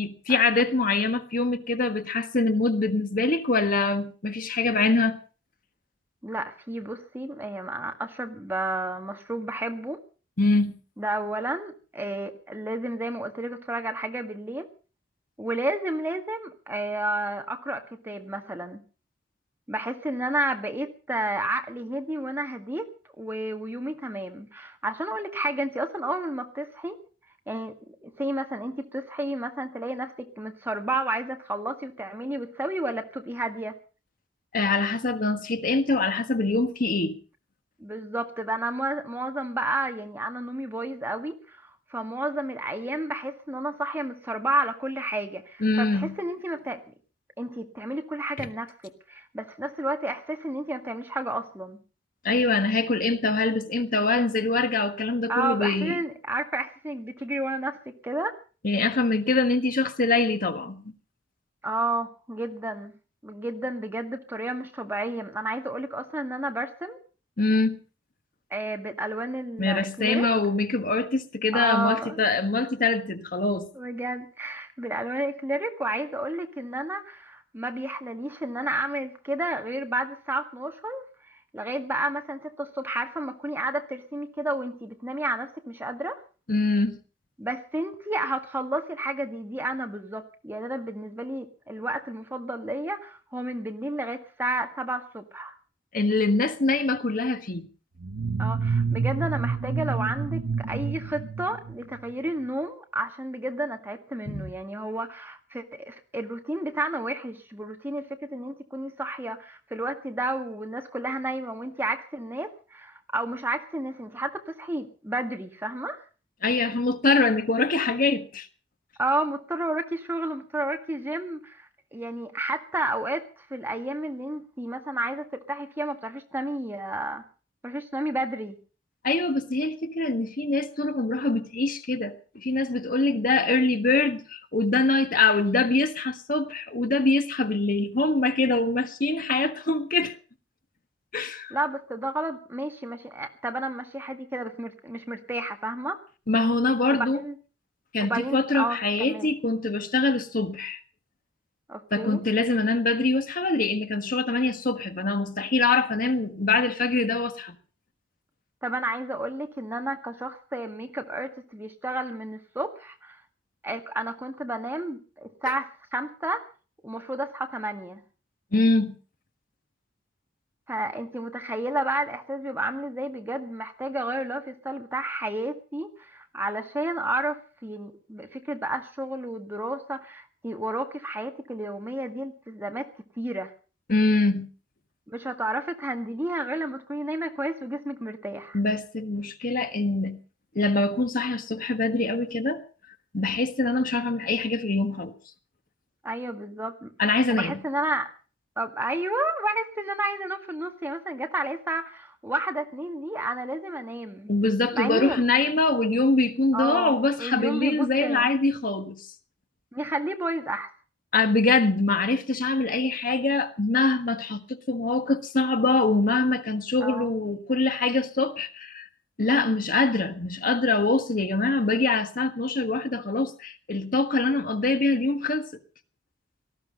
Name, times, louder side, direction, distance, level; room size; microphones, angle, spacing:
voice 1, 0.0-5.2 10.4-10.8 34.5-37.2 45.6-46.1 48.4-48.5 52.2-56.0 58.6-60.8 67.4-67.8 69.6-73.7 86.5-87.0 95.9-97.7 104.3-104.5 116.4-118.5 129.0-140.2 141.1-141.6 146.3-147.2 147.9-150.8 151.9-157.5 168.5-169.0 183.9-184.5 188.5-190.2 190.5-192.6 193.1-195.1 197.0-197.6 204.3-209.0 211.1-218.9 219.2-225.5, left 3 dB, 50° left, 1.5 m, -24 dB
voice 2, 6.2-10.0 11.0-14.7 15.4-18.8 19.7-22.9 23.2-27.0 27.5-27.8 28.0-33.8 37.8-46.8 47.4-48.7 49.1-51.8 55.3-57.8 58.0-58.4 61.6-62.9 63.2-67.0 68.5-70.3 71.5-72.2 73.8-86.2 87.4-95.5 98.4-108.0 108.3-116.0 119.0-127.2 127.6-128.6 141.5-146.0 147.1-147.4 148.0-149.3 151.7-152.2 158.6-163.2 163.6-166.4 166.8-168.0 170.7-182.9 183.2-183.5 185.1-188.6 196.0-196.9 197.3-198.1 198.6-204.3 204.7-205.2 206.5-208.3 209.7-210.7 216.8-217.1 219.3-219.5, right 1 dB, 10° right, 1.9 m, -31 dB
sound 1, 98.0-102.1, right 5 dB, 85° right, 0.9 m, -28 dB
18.5 x 14.0 x 5.3 m
head